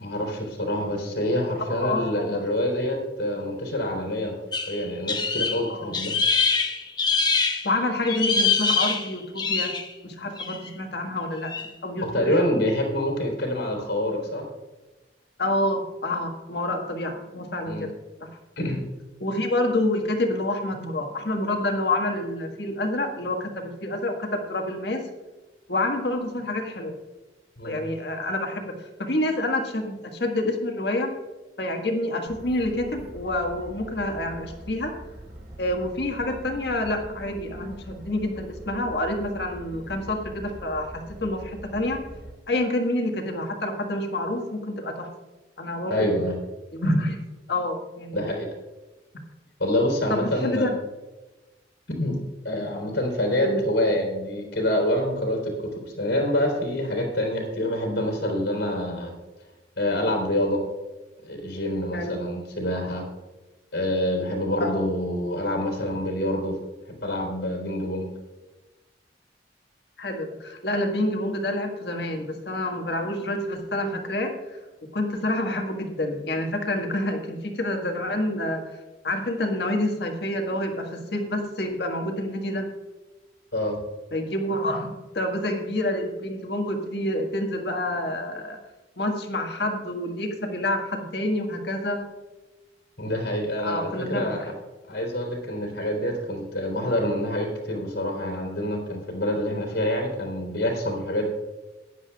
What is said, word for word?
معرفش بصراحة، بس هي حرفيا ال- اه. الرواية ديت منتشرة عالميا حرفيا، يعني ناس كتير قوي بتحبها. وعمل حاجه تانية كان اسمها ارض يوتوبيا، مش عارفه برضه سمعت عنها ولا لا، او يوتوبيا. وتقريبا بيحب ممكن يتكلم عن الخوارق، صح؟ اه اه، ما وراء الطبيعه، هو فعلا مم. كده صح. وفي برضه الكاتب اللي هو احمد مراد، احمد مراد ده اللي هو عمل الفيل الازرق، اللي هو كتب الفيل الازرق وكتب تراب الماس، وعامل برضه شويه حاجات حلوه. مم. يعني آه، انا بحب، ففي ناس انا اتشد اتشد لاسم الروايه فيعجبني اشوف مين اللي كاتب و- وممكن أ- يعني اشتريها. آه، وفي حاجات تانية لا عادي، انا مش شدني جدا اسمها، وقريت مثلا كام سطر كده فحسيت انه في حته تانية. ايا كان مين اللي كاتبها، حتى لو حد مش معروف ممكن تبقى تحفه. انا برضه أيوه، بالنسبه لي اه ده يعني. حقيقة. والله بص طب بتحب عامة، ده؟ آه، عامة فديت قول. هواية يعني، دي كده أولا قراءة الكتب، ثانيا بقى في حاجات تانية كتير بحب، مثلا إن أنا آه، ألعب رياضة، جيم حلو. مثلا، سباحة. أه بحب اه برضو ألعب مثلا بلياردو، بحب ألعب بينج بونج. حلو. لا لا، البينج بونج ده لعبته زمان بس انا ما بلعبوش دلوقتي، بس انا فاكراه وكنت صراحه بحبه جدا. يعني فاكره ان كان كان في كده زمان، آه، عارف انت النوادي الصيفيه اللي هو يبقى في الصيف بس يبقى موجود النادي ده، اه، فيجيبوا ترابيزه كبيره للبينج بونج ويبتدي تنزل بقى ماتش مع حد، واللي يكسب يلعب حد تاني وهكذا. ده حقيقي. أنا اه على كنا فكرة بنعمل كده. عايز أقول لك إن الحاجات ديت كنت بحضر منها حاجات كتير بصراحة، يعني عندنا كان في البلد اللي إحنا فيها يعني كان بيحصل الحاجات دي.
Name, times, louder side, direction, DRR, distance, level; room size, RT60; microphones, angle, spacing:
voice 1, 0.0-4.4 4.7-6.1 12.0-14.5 17.7-17.9 18.6-18.9 27.6-27.8 45.9-46.4 48.1-48.5 49.6-50.8 52.0-59.2 59.8-60.6 61.2-63.1 63.7-66.6 66.9-68.1 83.5-83.8 93.0-94.5 94.9-101.3, left 1 dB, 85° left, 1 dB, 3.5 m, -26 dB
voice 2, 1.6-2.4 5.7-6.0 7.6-9.8 10.0-12.4 15.4-17.9 18.2-18.3 19.2-25.0 25.7-27.0 27.6-31.1 31.6-34.9 35.6-42.0 42.5-45.1 45.6-46.2 46.7-47.2 47.5-48.2 50.1-50.7 53.4-53.6 61.9-62.2 64.6-64.8 70.0-74.6 74.9-78.6 79.0-82.7 84.1-88.6 89.0-92.0 93.6-94.5, left 1 dB, 65° left, 3 dB, 1.6 m, -28 dB
sound 1, 4.5-7.7 8.0-9.9 10.4-10.7 11.5-11.7, left 5 dB, 25° left, 0.9 m, -24 dB
sound 2, 32.3-42.3, right 1 dB, 65° right, 4.4 m, -43 dB
18.0 x 10.5 x 2.4 m, 1.1 s
head